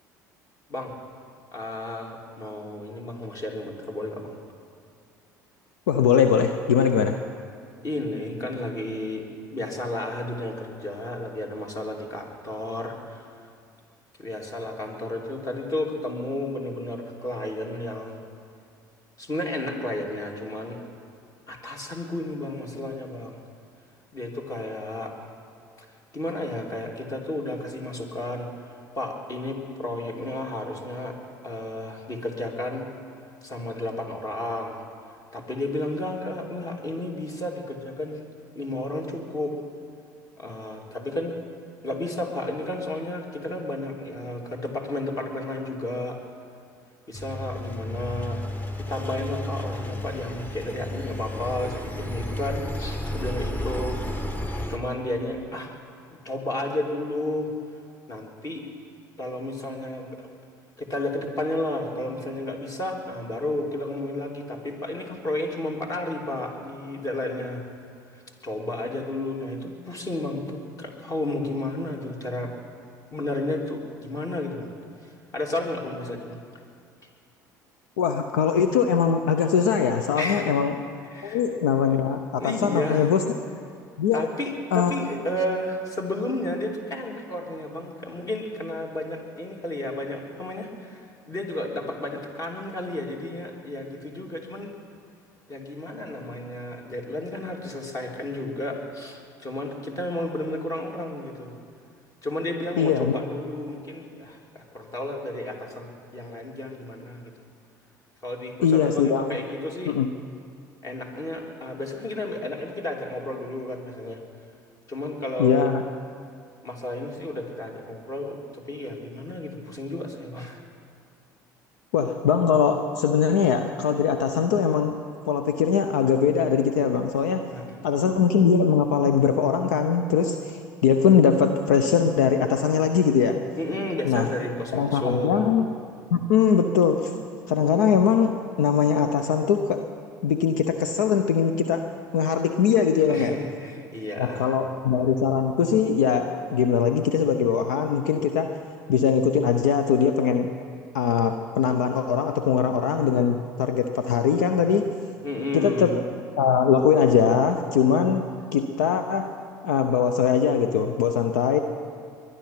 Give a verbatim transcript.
Bang, ah, mau ini bang mau sharing bentar boleh nggak bang? Wah, boleh, boleh. Gimana, gimana? Ini kan lagi biasalah dunia kerja, lagi ada masalah di kantor. Biasalah kantor itu tadi tuh ketemu bener-bener klien yang sebenarnya enak kliennya, cuman atasanku ini bang masalahnya bang. Dia itu kayak gimana ya, kayak kita tuh udah kasih masukan, Pak ini proyeknya harusnya eh, dikerjakan sama delapan orang, tapi dia bilang enggak enggak enggak ini bisa dikerjakan lima orang cukup. Eh, tapi kan nggak bisa Pak, ini kan soalnya kita kan banyak eh, ke departemen-departemen lain juga, bisa gimana kita bayar lah Pak, orang Bapak yang kayak dari hati nggak apa-apa seperti itu kan. Udah itu cuman dianya ah coba aja dulu, nanti kalau misalnya kita lihat ke depannya lah, kalau misalnya nggak bisa nah baru kita ngomongin lagi. Tapi Pak ini kan proyeknya cuma empat hari Pak di deadline-nya, coba aja dulu. Nah itu pusing bang, tuh nggak tahu mau gimana tuh cara benarnya itu gimana gitu. Ada saran nggak bisa? Wah, kalau itu emang agak susah ya, soalnya emang ini namanya atasan, iya. Namanya bos. Dia, tapi uh, tapi uh, sebelumnya dia tuh enak orangnya bang, mungkin karena banyak ini kali ya, banyak namanya dia juga dapat banyak tekanan kali ya, jadinya ya gitu juga. Cuman ya gimana namanya deadline kan harus diselesaikan juga, cuman kita memang benar-benar kurang orang gitu. Cuman dia bilang iya. Mau coba dulu, mungkin ah, kurang tahu lah dari atasan yang lain jangan gimana gitu. Kalau di perusahaan iya, kayak gitu sih enaknya uh, biasanya kita enaknya kita ajak ngobrol dulu kan biasanya. Cuman kalau iya. Masalah ini sih udah kita ajak ngobrol, tapi ya gimana gitu, pusing juga sih bang. Wah bang, kalau sebenarnya ya kalau dari atasan tuh emang pola pikirnya agak beda dari kita ya bang. Soalnya atasan mungkin dia mengapalai beberapa orang kan, terus dia pun dapat pressure dari atasannya lagi gitu ya. Mm-hmm, nah dari kadang-kadang hmm, betul, kadang-kadang emang namanya atasan tuh ke, bikin kita kesel dan pengen kita ngehardik dia gitu ya bang ya. Iya. Nah, kalau dari saranku sih ya gimana lagi, kita sebagai bawahan mungkin kita bisa ngikutin aja tuh dia pengen uh, penambahan orang atau pengurangan orang dengan target empat hari kan tadi. Mm-hmm. Kita tetap uh, lakuin aja, cuman kita uh, bawa santai aja gitu, bawa santai.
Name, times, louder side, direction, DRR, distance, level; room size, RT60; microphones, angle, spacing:
voice 1, 1.5-4.4 7.8-13.3 14.2-18.2 19.2-20.8 21.5-23.4 24.1-25.1 25.8-25.9 26.1-31.2 31.4-32.8 33.4-34.8 35.3-38.2 38.5-39.6 40.4-41.4 41.8-46.2 47.1-48.4 48.8-54.0 54.7-55.7 56.2-57.5 58.1-58.6 59.2-60.3 60.8-67.6 68.1-72.5 73.1-74.7 75.3-76.4 80.1-80.6 81.1-81.4 82.4-83.1 84.1-94.7 95.5-101.5 102.2-107.3 108.2-110.0 110.8-114.2 114.9-115.7 116.6-120.6 127.4-127.8 133.6-135.5 143.1-144.6 155.2-156.0, left 1 dB, 35° left, 1 dB, 3.0 m, -32 dB
voice 2, 5.9-7.2 78.0-80.8 81.2-83.2 84.0-84.3 84.7-84.9 102.8-103.2 108.6-109.4 109.9-110.1 115.4-115.8 121.9-125.0 125.3-127.4 127.8-133.4 134.1-134.3 134.7-135.7 136.1-137.1 137.5-139.8 140.2-143.3 144.2-148.6 148.9-150.5 150.9-155.0 155.5-156.0 156.4-158.3 158.5-159.3 159.6-161.6, left 7 dB, 75° left, 8 dB, 0.7 m, -21 dB
Engine, 47.1-54.8, left 1 dB, 15° left, 1.4 m, -32 dB
21.5 x 11.0 x 5.9 m, 2.3 s
hypercardioid pair, 65°, 10 cm